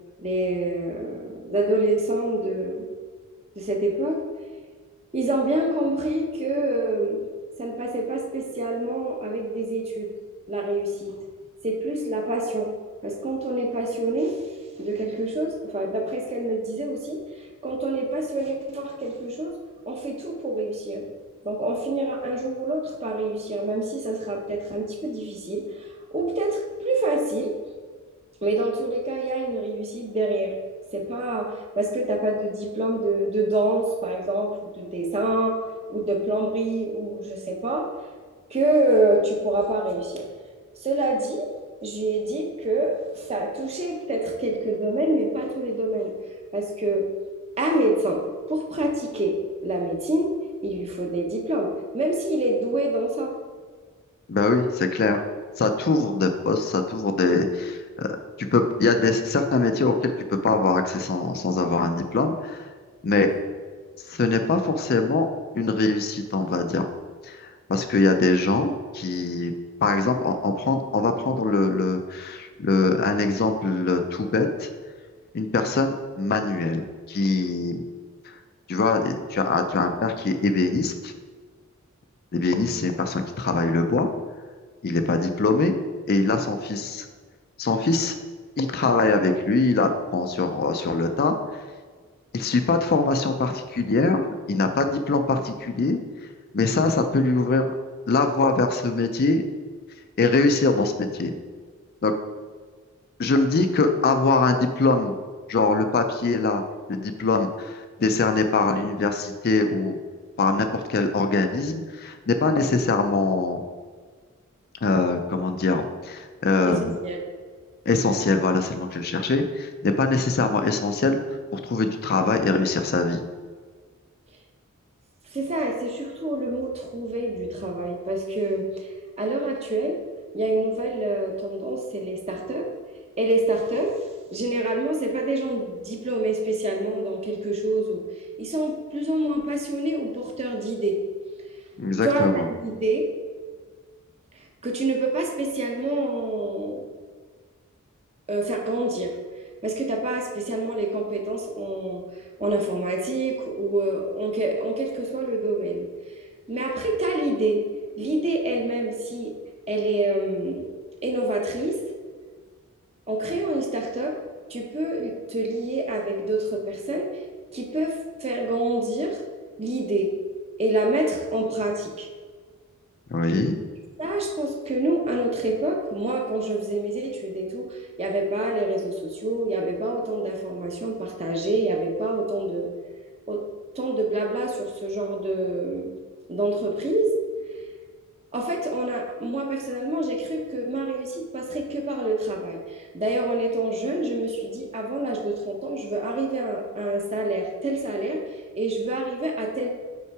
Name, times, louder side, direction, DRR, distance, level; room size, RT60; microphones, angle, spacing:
voice 1, 0.2-2.8 3.6-4.2 5.1-7.2 7.6-10.1 10.5-11.1 11.6-12.7 13.0-14.4 14.8-19.6 19.9-21.0 21.4-27.5 28.4-30.5 30.9-35.6 35.9-37.9 38.5-40.3 40.8-41.5 41.8-46.1 46.5-47.0 47.6-48.2 48.5-49.3 49.6-50.3 50.6-53.3 116.7-117.2 125.3-128.9 129.2-130.0 130.3-132.7 133.2-133.9 134.3-138.0 138.4-141.0 142.0-142.3 142.6-143.1 144.6-146.9 148.3-149.1 149.6-152.0 152.4-155.8 156.5-157.6 158.0-159.3 159.7-160.6 161.0-161.8 163.1-164.1 164.5-167.1 167.5-169.2 169.6-170.1 170.6-172.1 174.0-182.7 183.3-183.4 183.7-185.9 186.3-187.1 188.3-198.2 198.5-199.7, right 2 dB, 30° right, 2 dB, 0.8 m, -26 dB
voice 2, 54.3-55.2 55.6-58.1 58.4-60.1 60.4-62.7 63.0-63.3 64.1-65.3 65.5-66.8 67.3-69.5 69.8-74.7 75.3-77.8 78.3-78.4 78.7-81.1 82.3-84.1 84.8-85.8 86.1-87.1 87.6-88.1 88.6-91.3 92.3-96.0 96.5-97.6 98.1-99.4 100.2-101.3 102.0-102.1 103.2-105.2 105.5-106.6 106.9-110.0 110.4-113.6 114.8-117.0 117.9-121.2 121.5-123.2 141.8-142.5 173.1-173.6, left 3 dB, 45° left, 7 dB, 0.4 m, -23 dB
5.6 x 4.5 x 4.7 m, 1.6 s
head